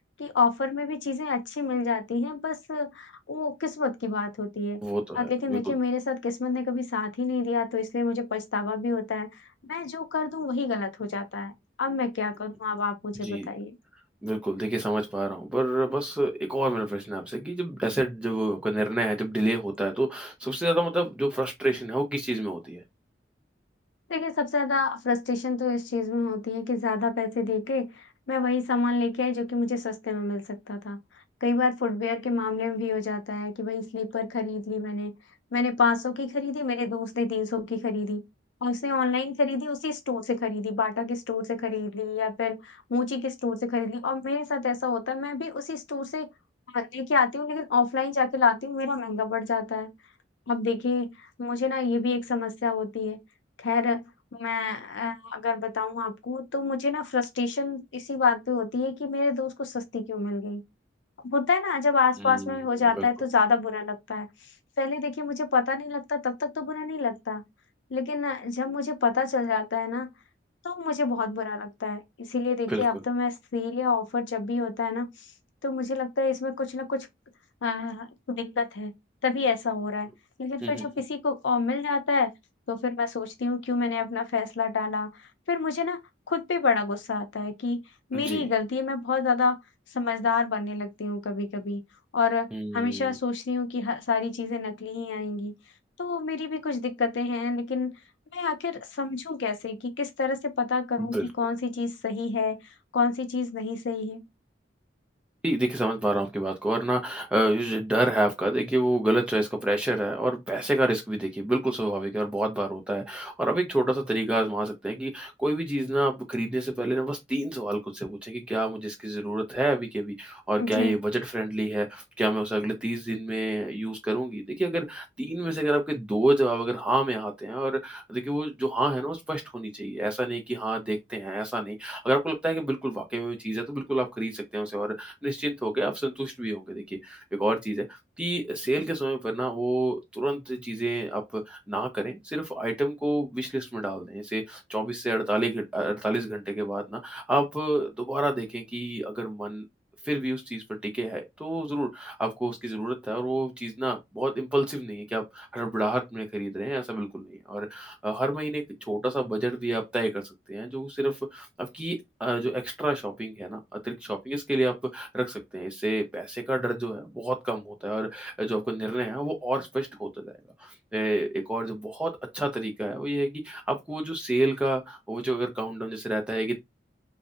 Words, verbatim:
कि ऑफ़र में भी चीज़ें अच्छी मिल जाती हैं, बस वो किस्मत की बात होती है। वो तो है, अब लेकिन देखिए बिल्कुल। मेरे साथ किस्मत ने कभी साथ ही नहीं दिया, तो इसलिए मुझे पछतावा भी होता है। मैं जो कर दूँ वही गलत हो जाता है। अब मैं क्या करूँ? अब आप मुझे जी। बताइए। बिल्कुल, देखिए समझ पा रहा हूँ, पर बस एक और मेरा प्रश्न है आपसे कि जब ऐसे जब आपका निर्णय है, जब डिले होता है, तो सबसे ज़्यादा मतलब जो फ्रस्ट्रेशन है, वो किस चीज़ में होती है? देखिए, सबसे ज़्यादा फ्रस्ट्रेशन तो इस चीज़ में होती है कि ज़्यादा पैसे दे के मैं वही सामान लेके आई जो कि मुझे सस्ते में मिल सकता था। कई बार फुटवियर के मामले में भी हो जाता है कि भई स्लीपर खरीद ली मैंने, मैंने पाँच सौ की खरीदी, मेरे दोस्त ने तीन सौ की खरीदी और उसने ऑनलाइन खरीदी, उसी स्टोर से खरीदी, बाटा के स्टोर से खरीद ली या फिर मोची के स्टोर से खरीद ली और मेरे साथ ऐसा होता है, मैं भी उसी स्टोर से अ, लेके आती हूँ लेकिन ऑफ़लाइन जाके लाती हूँ, मेरा महँगा पड़ जाता है। अब देखिए, मुझे ना ये भी एक समस्या होती है। ख़ैर मैं अ, अगर बताऊँ आपको तो मुझे ना फ्रस्ट्रेशन इसी बात पे होती है कि मेरे दोस्त को सस्ती क्यों मिल गई। होता है ना जब आस-पास में हो हुँ, जाता है बिल्कुल। तो ज़्यादा बुरा लगता है। पहले देखिए मुझे पता नहीं लगता तब तक तो बुरा नहीं लगता। लेकिन अ, जब मुझे पता चल जाता है ना तो मुझे बहुत बुरा लगता है। इसीलिए देखिए अब बिल्कुल। तो मैं सेल या ऑफ़र जब भी होता है ना तो मुझे लगता है इसमें कुछ न कुछ अ, दिक्कत है, तभी ऐसा हो रहा है। लेकिन हुँ, फिर हुँ, जब हुँ। किसी को अ, मिल जाता है तो फिर मैं सोचती हूँ क्यों मैंने अपना फ़ैसला टाला। फिर मुझे ना खुद पे बड़ा गुस्सा आता है कि मेरी जी। ही गलती है, मैं बहुत ज़्यादा समझदार बनने लगती हूँ कभी-कभी और हमेशा हुँ, सोचती हूँ कि ह सारी चीज़ें नकली ही आएँगी। तो मेरी भी कुछ दिक्कतें हैं लेकिन मैं आखिर समझूँ कैसे कि किस तरह से पता करूँ कि बिल्कुल। कौन-सी चीज़ सही है, कौन-सी चीज़ नहीं सही है? जी, देखिए समझ पा रहा हूँ आपकी बात को और ना अ, ये जो डर है आपका देखिए वो गलत चॉइस का प्रेशर है और पैसे का रिस्क भी देखिए बिल्कुल स्वाभाविक है और बहुत बार होता है। और आप एक छोटा-सा तरीका आज़मा सकते हैं कि कोई भी चीज़ ना आप खरीदने से पहले ना बस तीन सवाल खुद से पूछें कि क्या मुझे इसकी ज़रूरत है अभी के अभी? और क्या जी। ये बजट फ्रेंडली है? क्या मैं उसे अगले तीस दिन में यूज़ करूँगी? देखिए अगर तीन में से अगर आपके दो जवाब अगर हाँ में आते हैं और देखिए वो जो हाँ है ना वो स्पष्ट होनी चाहिए। ऐसा नहीं कि हाँ देखते हैं, ऐसा नहीं। अगर आपको लगता है कि बिल्कुल वाक़ई में वो चीज़ है तो बिल्कुल आप खरीद सकते हैं उसे और निश्चिंत होके आप संतुष्ट भी होंगे। देखिए, एक और चीज़ है कि सेल के समय पर ना वो तुरंत चीज़ें आप ना करें, सिर्फ़ आइटम को विश लिस्ट में डाल दें। जैसे चौबीस से अड़तालीस घ अड़तालीस घंटे के बाद ना आप दोबारा देखें कि अगर मन फिर भी उस चीज़ पर टिके है, तो ज़रूर आपको उसकी ज़रूरत है और वो चीज़ ना बहुत इम्पल्सिव नहीं है कि आप हड़बड़ाहट में खरीद रहे हैं, ऐसा बिल्कुल नहीं है। और अ, हर महीने एक छोटा-सा बजट भी आप तय कर सकते हैं, जो सिर्फ़ आपकी अ, जो एक्स्ट्रा शॉपिंग है ना, अतिरिक्त शॉपिंग इसके लिए आप रख सकते हैं। इससे पैसे का डर जो है बहुत कम होता है और जो आपका निर्णय है वो और स्पष्ट होता जाएगा। ए एक और जो बहुत अच्छा तरीका है वो ये है कि आपको वो जो सेल का वो जो अगर काउंटडाउन जैसे रहता है कि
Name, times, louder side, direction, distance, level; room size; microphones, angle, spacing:
voice 1, 0.2-4.8 5.1-9.3 9.7-11.5 11.8-13.7 24.1-31.0 31.4-35.1 35.5-38.2 38.6-46.3 46.7-49.9 50.5-53.2 53.6-54.0 54.3-60.6 61.3-64.3 64.8-67.4 67.9-70.1 70.6-75.2 75.6-77.1 77.6-78.9 79.2-80.1 80.4-82.3 82.7-85.1 85.5-86.0 86.3-87.8 88.1-89.6 89.9-91.8 92.1-95.5 96.0-97.9 98.3-102.6 102.9-104.3 120.6-121.0, left 4 dB, 75° left, 0.5 m, -28 dB
voice 2, 4.8-5.6 13.2-13.5 14.2-22.8 62.2-62.5 63.0-63.1 72.7-72.8 80.6-80.8 88.1-88.5 92.5-93.1 101.0-101.3 105.4-149.7 150.0-170.3 170.6-176.6, right 1 dB, 5° right, 0.4 m, -29 dB
2.6 x 2.1 x 2.4 m
head